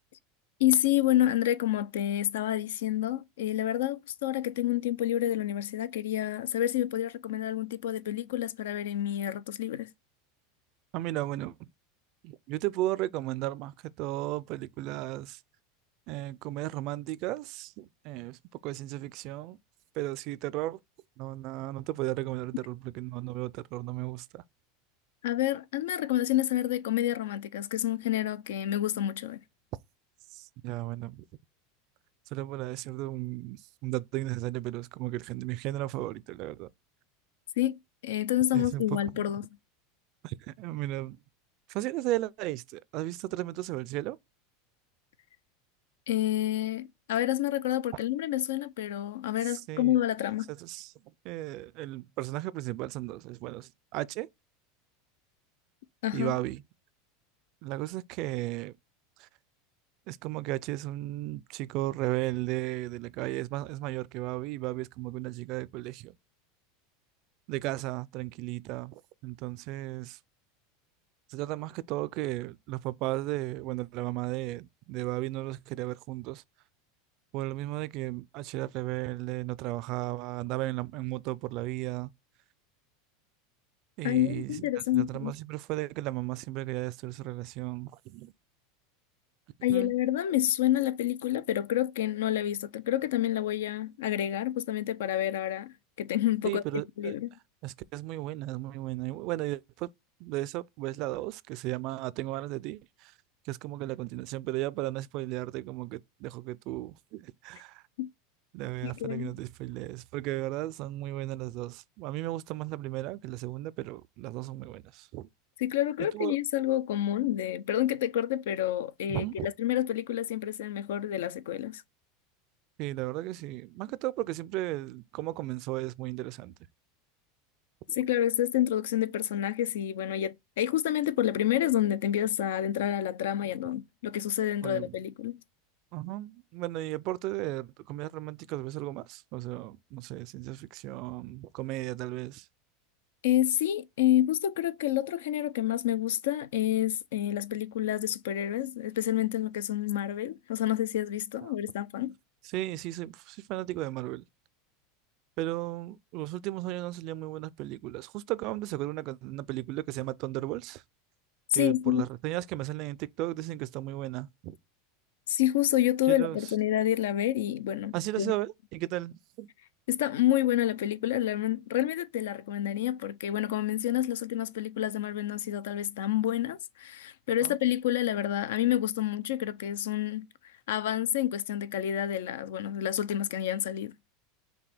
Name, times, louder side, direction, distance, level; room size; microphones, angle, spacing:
voice 1, 0.6-9.9 25.2-29.4 37.6-39.5 46.1-50.5 56.0-56.3 84.0-85.3 89.6-96.6 97.0-97.3 108.0-108.1 108.8-109.3 115.6-121.8 127.9-135.4 143.2-152.1 161.5-162.0 165.3-168.3 169.9-180.3 180.7-183.9, left 12 dB, 85° left, 0.4 m, -28 dB
voice 2, 10.9-11.6 12.2-15.4 16.1-19.6 19.9-20.8 21.2-24.4 30.3-31.2 32.3-36.7 38.5-39.0 40.2-41.2 41.7-44.2 49.4-50.0 50.5-50.9 51.2-54.3 56.1-56.6 57.6-58.7 59.2-59.3 60.1-66.1 67.5-70.2 71.3-76.4 77.3-82.1 84.0-88.3 89.7-89.9 96.4-97.1 97.6-99.9 100.2-103.1 103.4-107.8 108.5-115.3 116.1-116.4 119.1-119.5 122.8-126.5 134.6-135.0 135.9-142.5 151.4-151.5 152.4-154.2 155.4-160.8 161.5-164.6 166.1-166.4 167.9-169.5 177.4-177.6, right 17 dB, 55° right, 0.3 m, -35 dB
5.8 x 2.2 x 3.3 m
supercardioid pair, 125°, 0 cm